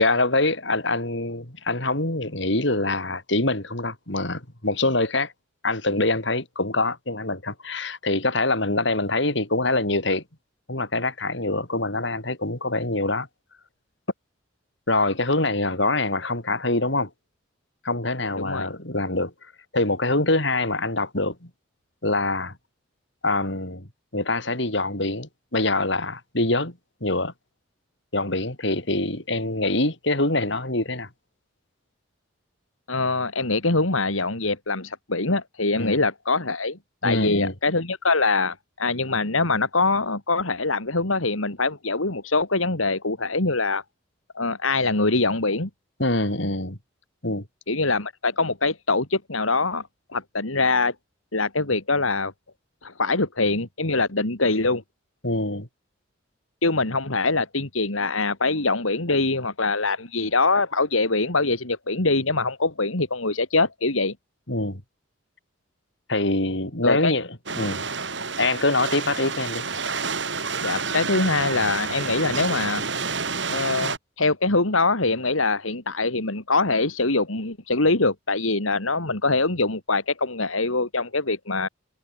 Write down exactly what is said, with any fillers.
Ra đâu thấy anh anh anh không nghĩ là chỉ mình không đâu, mà một số nơi khác anh từng đi anh thấy cũng có, chứ không phải mình không. Thì có thể là mình ở đây mình thấy thì cũng có thể là nhiều thiệt, cũng là cái rác thải nhựa của mình ở đây anh thấy cũng có vẻ nhiều đó. Rồi cái hướng này rõ ràng là không khả thi đúng không, không thể nào đúng mà rồi. làm được. Thì một cái hướng thứ hai mà anh đọc được là um, người ta sẽ đi dọn biển. Bây giờ là đi vớt nhựa, dọn biển, thì thì em nghĩ cái hướng này nó như thế nào? Ờ, em nghĩ cái hướng mà dọn dẹp làm sạch biển á, thì em ừ. nghĩ là có thể. Tại ừ. vì cái thứ nhất đó là à, nhưng mà nếu mà nó có có thể làm cái hướng đó thì mình phải giải quyết một số cái vấn đề cụ thể, như là uh, ai là người đi dọn biển. ừ. Ừ. Ừ. Kiểu như là mình phải có một cái tổ chức nào đó hoạch định ra là cái việc đó là phải thực hiện, giống như là định kỳ luôn. ừ. Chứ mình không thể là tuyên truyền là à phải dọn biển đi, hoặc là làm gì đó bảo vệ biển, bảo vệ sinh vật biển đi, nếu mà không có biển thì con người sẽ chết, kiểu vậy. ừ. Thì Rồi nếu cái... như ừ. em cứ nói tiếp phát ý của em đi. Dạ, cái thứ hai là em nghĩ là nếu mà uh, theo cái hướng đó thì em nghĩ là hiện tại thì mình có thể sử dụng xử lý được, tại vì là nó mình có thể ứng dụng một vài cái công nghệ vô trong cái việc mà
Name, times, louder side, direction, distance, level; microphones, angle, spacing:
voice 1, 0.0-5.3 5.6-10.2 10.7-13.3 14.9-17.1 17.8-19.3 19.7-21.5 22.0-22.5 23.2-27.3 28.1-31.1 35.8-36.0 37.0-37.5 46.0-46.8 47.2-47.5 55.2-55.7 59.1-59.2 64.5-64.8 66.1-67.3 67.5-67.9 68.4-69.6, left 2 dB, 60° left, 4.9 m, -24 dB
voice 2, 18.4-18.7 32.9-43.8 44.3-45.7 47.7-49.9 50.1-50.9 51.3-52.3 52.8-54.8 56.6-64.1 66.8-67.1 70.6-72.8 73.5-81.7, left 3 dB, 85° left, 3.3 m, -23 dB
sound 1, 67.5-74.0, right 5 dB, 60° right, 7.1 m, -29 dB
head